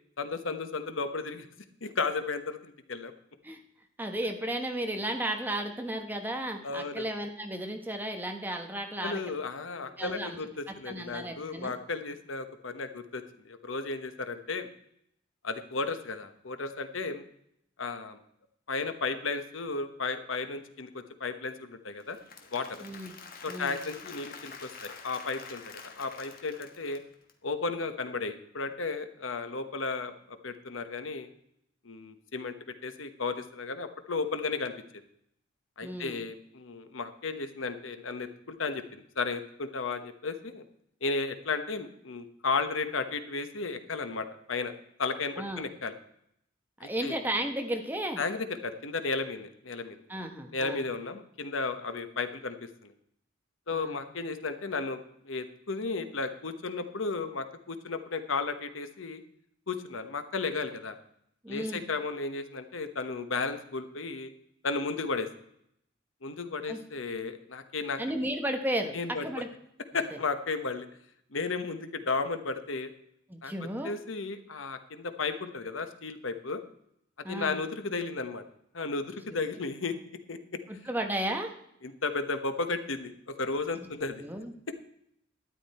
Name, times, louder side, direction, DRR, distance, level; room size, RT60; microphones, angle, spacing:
voice 1, 0.2-1.4 1.8-3.1 6.6-7.1 9.0-14.7 15.4-17.2 17.8-18.2 18.7-20.9 21.2-22.2 22.5-22.8 23.4-27.0 27.4-31.3 31.8-32.5 32.8-34.7 35.8-40.6 41.0-44.7 45.0-45.9 46.8-47.2 48.2-50.0 50.5-52.6 52.8-52.9 53.7-55.0 55.2-59.2 59.7-60.9 61.5-64.3 64.6-65.3 66.2-68.0 68.9-69.3 69.9-70.9 71.3-72.9 73.4-73.5 73.8-76.6 77.3-78.4 78.7-80.6 81.8-84.2, left 4 dB, 85° left, 9 dB, 1.1 m, -34 dB
voice 2, 4.0-9.2 10.0-10.4 10.7-11.7 22.8-23.1 23.5-23.8 35.8-36.2 45.4-45.6 46.8-48.2 50.1-50.8 53.7-54.0 61.4-61.8 66.6-66.8 68.0-69.5 69.9-70.2 73.3-74.0 77.2-77.6 80.7-81.5 84.2-84.5, right 1 dB, 10° right, 4 dB, 1.2 m, -34 dB
Applause / Crowd, 22.0-27.3, left 5 dB, 45° left, 1.4 m, -47 dB
12.5 x 10.0 x 4.3 m, 0.72 s
head